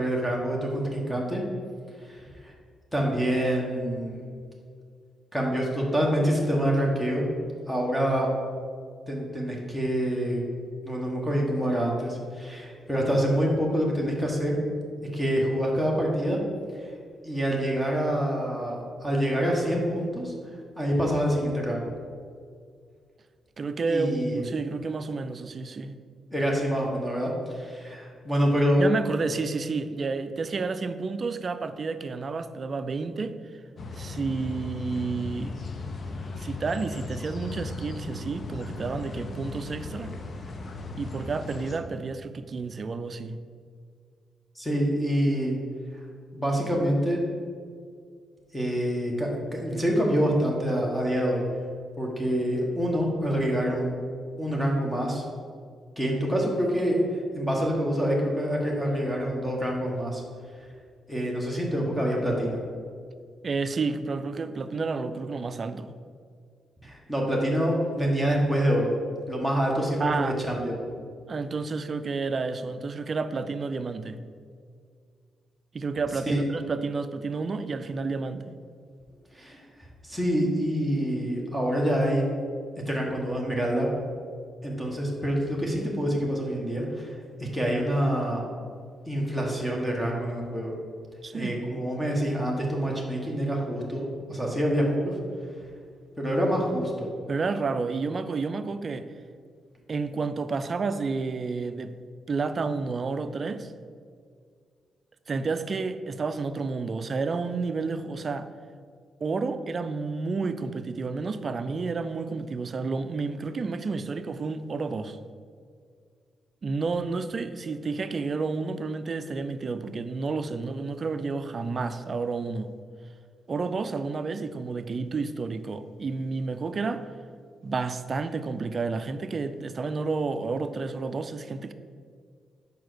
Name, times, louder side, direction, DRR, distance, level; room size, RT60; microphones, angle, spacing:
voice 1, 0.0-1.4 2.1-2.5 2.9-4.2 5.3-7.2 7.7-8.3 9.1-10.4 10.8-14.6 15.1-16.4 16.8-16.9 17.2-20.3 20.8-21.9 23.9-24.4 26.3-28.8 44.6-45.5 46.3-47.2 48.5-49.3 49.6-51.4 52.0-53.9 54.4-55.2 56.0-57.0 57.3-60.2 61.1-62.6 66.8-68.9 69.3-70.8 76.3-76.4 79.3-79.6 80.0-82.2 82.9-83.9 84.6-87.1 87.4-88.5 89.1-90.7 91.3-95.2 96.2-97.1, equal, 5° left, -2 dB, 1.3 m, -26 dB
voice 2, 23.6-26.0 28.8-33.4 33.9-35.5 36.4-40.1 41.0-43.4 63.4-65.9 70.0-70.4 71.3-74.2 75.7-78.6 91.2-91.6 97.3-99.1 99.9-102.0 102.3-103.7 105.3-108.5 109.2-115.2 116.6-122.7 123.5-127.1 127.6-131.7, right 4 dB, 45° right, 11 dB, 0.4 m, -30 dB
sound 1, 33.8-41.8, left 3 dB, 50° left, 0.7 m, -37 dB
5.1 x 4.6 x 6.2 m, 2.1 s
cardioid pair, 95°, 0 cm